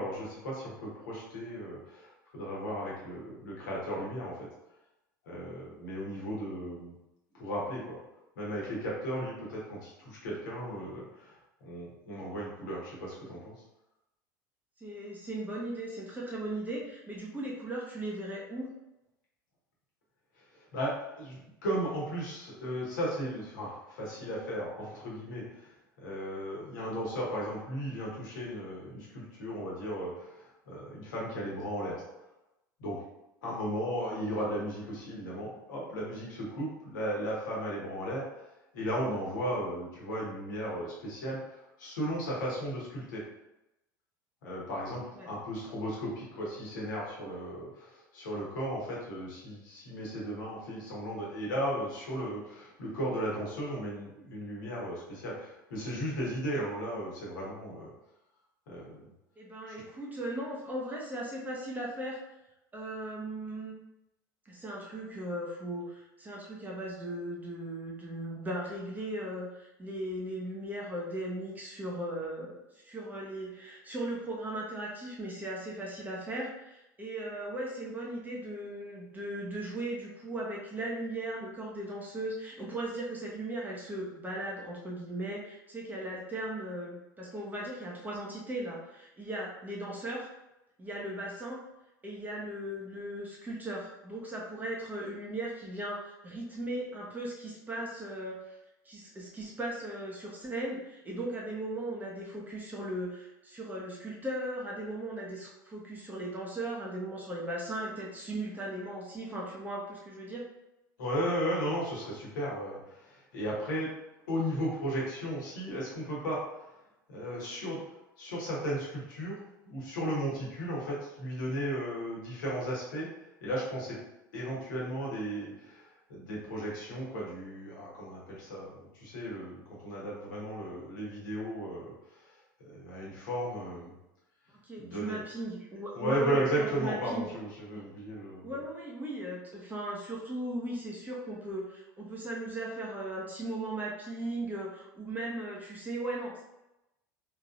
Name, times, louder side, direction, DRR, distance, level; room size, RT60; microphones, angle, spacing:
voice 1, 0.0-4.5 5.2-6.9 7.3-8.0 8.4-13.5 20.4-32.0 32.8-33.0 33.4-43.2 44.4-57.9 58.7-59.1 59.7-59.8 111.0-113.9 114.3-116.6 117.1-123.1 123.4-124.0 124.3-132.3 132.7-134.0 134.8-135.2 135.9-138.6, equal, 60° left, -4 dB, 1.3 m, -35 dB
voice 2, 14.8-18.7 45.1-45.3 59.4-62.2 62.7-63.7 64.4-90.3 90.8-91.6 92.0-98.6 98.8-110.5 134.5-137.3 138.4-146.4, right 1 dB, 15° right, -3 dB, 0.9 m, -38 dB
3.8 x 3.2 x 2.4 m, 0.92 s
figure-of-eight pair, 75°, 11 cm